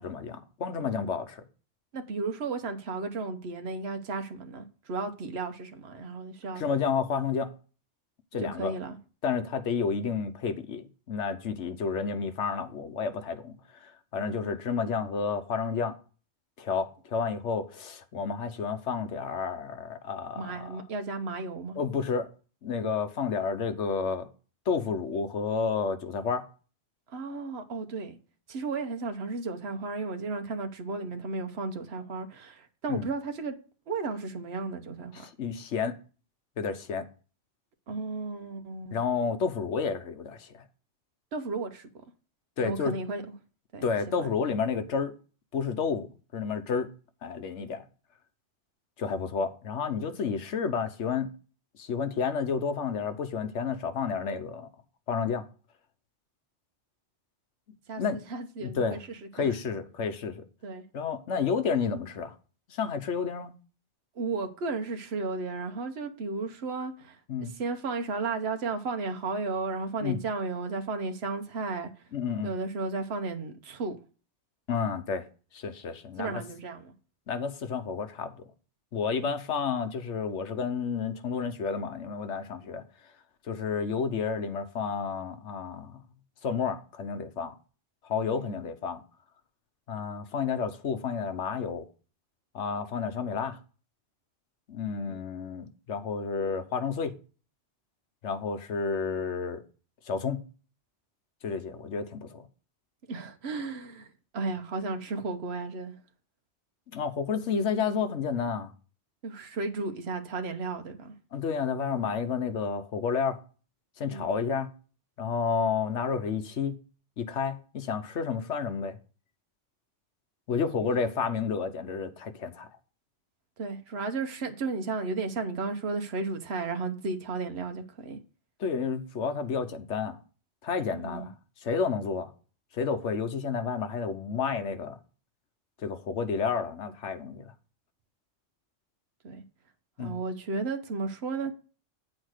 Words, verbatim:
芝麻酱，光芝麻酱不好吃。那比如说我想调个这种碟，那应该要加什么呢？主要底料是什么？然后需要芝麻酱和花生酱这就两个，可以了。但是它得有一定配比，那具体就是人家秘方了，我我也不太懂。反正就是芝麻酱和花生酱调调完以后，我们还喜欢放点儿麻啊，要加麻油吗？呃，不是那个放点儿这个豆腐乳和韭菜花儿。哦哦，对，其实我也很想尝试韭菜花儿，因为我经常看到直播里面他们有放韭菜花儿，但我不知道嗯，它这个味道是什么样的韭菜花儿。咸咸，有点咸，哦，然后豆腐乳也是有点咸。豆腐乳我吃过，那对，就是我可能也会对对豆腐喜欢。乳里面那个汁儿不是豆腐，是里面汁儿，哎，淋一点儿就还不错。然后你就自己试吧，喜欢喜欢甜的就多放点儿，不喜欢甜的少放点儿那个花生酱。那下次下次有机会对，试试看。可以试试，可以试试。对。然后那油碟儿你怎么吃啊？上海吃油碟儿吗？我个人是吃油碟，然后就比如说，嗯先放一勺辣椒酱，放点蚝油，然后放点嗯酱油，再放点香菜，嗯嗯有的时候再放点醋，嗯嗯，对，是是是，基本上就那和四这样了。那跟四川火锅差不多。我一般放就是我是跟人成都人学的嘛，因为我在那上学，就是油碟儿里面放啊蒜末儿肯定得放，蚝油肯定得放，嗯、放一点点醋，放一点点麻油，啊、放点小米辣，嗯，然后是花生碎，然后是小葱，就这些，我觉得挺不错。哎呀，好想吃火锅呀！这啊，火锅自己在家做很简单啊。就水煮一下，调点料，对吧？嗯，对呀，在外面买一个那个火锅料儿先炒一嗯，下，然后拿热水一沏，一开，你想吃什么涮什么呗。我觉得火锅这发明者简直是太天才了。对，主要就是就是你像有点像你刚刚说的水煮菜，然后自己调点料就可以。对，主要它比较简单啊，太简单嗯，了，谁都能做，谁都会。尤其现在外面还有卖那个这个火锅底料儿了，那太容易了。对，啊，嗯我觉得怎么说呢？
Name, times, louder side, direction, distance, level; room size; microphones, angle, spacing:
voice 1, 0.0-1.4 6.6-7.5 8.3-8.7 9.2-16.0 16.6-20.8 21.8-22.3 22.6-24.3 24.7-26.4 32.9-33.0 35.1-35.9 36.6-37.1 38.9-40.6 42.6-42.9 43.8-45.1 45.5-46.9 47.2-47.8 49.0-51.3 51.8-54.7 55.1-55.4 58.0-58.2 58.6-59.0 59.3-60.4 60.9-62.3 62.7-63.5 67.3-67.5 70.0-70.2 72.1-72.5 74.7-75.3 75.5-76.3 77.3-78.4 78.9-82.8 83.5-86.0 86.4-87.5 88.0-89.0 89.9-91.9 92.5-93.6 94.7-97.1 98.2-99.6 100.1-100.4 101.4-102.5 106.9-108.7 111.3-113.4 114.0-114.7 115.2-116.8 117.2-119.0 120.5-122.7 128.6-130.2 130.6-131.3 131.6-132.3 132.7-135.0 135.8-137.5 140.0-140.2, left 5 dB, 75° left, 1.2 m, -30 dB
voice 2, 1.9-6.6 8.4-9.0 14.2-14.6 20.4-21.8 27.1-28.2 28.5-33.5 33.9-35.2 37.9-39.0 41.3-42.0 42.6-43.2 43.7-43.9 44.2-44.3 57.9-58.0 58.3-59.5 60.6-60.8 64.2-71.9 72.4-74.0 76.2-76.9 79.1-79.3 88.3-88.6 95.1-95.2 103.1-106.0 109.2-111.1 114.0-114.3 123.6-128.2 130.9-131.3 139.2-139.4 140.0-141.5, right 3 dB, 65° right, 1.2 m, -34 dB
8.5 x 4.4 x 6.4 m
omnidirectional pair, 1.2 m